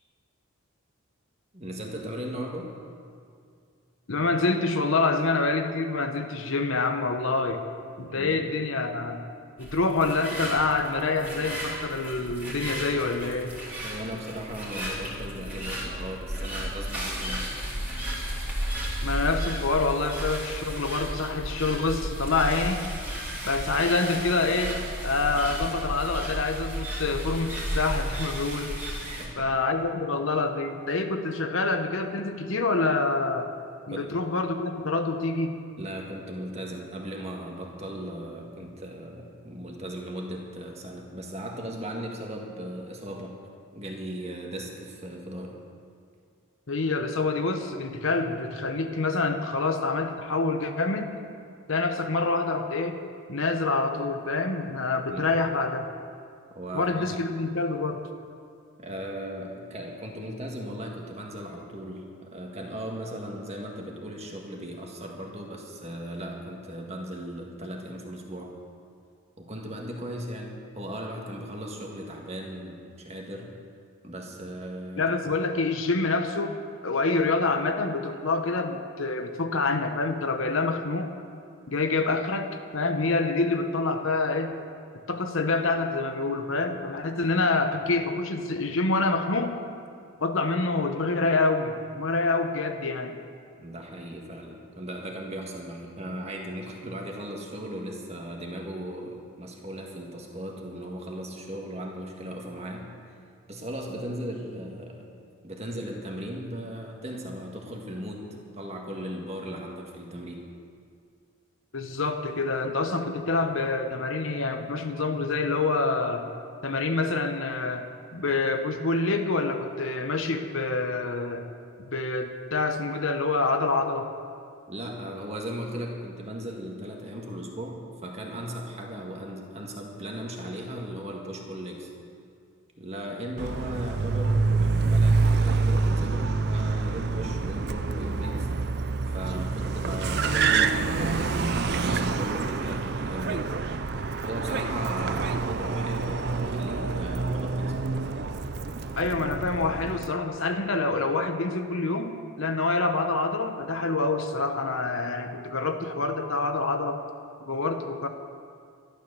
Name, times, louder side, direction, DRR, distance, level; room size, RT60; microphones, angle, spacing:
voice 1, 1.5-2.7 8.0-8.4 13.8-17.5 29.0-29.5 33.9-34.2 35.8-43.4 43.7-45.6 55.1-55.2 56.5-57.2 58.8-68.6 69.4-73.5 74.0-75.2 93.6-102.9 103.5-105.1 105.4-110.5 124.7-131.9 132.8-138.5 139.1-143.5 144.2-148.2, equal, 30° right, 0 dB, 1.7 m, -37 dB
voice 2, 4.1-7.6 8.0-9.2 9.6-13.5 19.0-22.8 23.4-28.7 29.4-33.5 33.9-35.6 46.7-51.1 51.7-53.0 53.3-55.9 56.7-58.0 75.0-76.6 76.8-81.1 81.7-82.5 82.7-84.5 85.1-89.6 90.2-93.2 111.7-116.3 116.6-121.4 121.8-124.1 149.0-157.0 157.5-158.1, left 3 dB, 65° left, 6 dB, 1.0 m, -26 dB
sound 1, 9.6-29.3, equal, 5° right, 2.7 m, -34 dB
Car, 133.4-150.1, right 4 dB, 50° right, 0.5 m, -27 dB
12.5 x 12.0 x 6.8 m, 2.2 s
head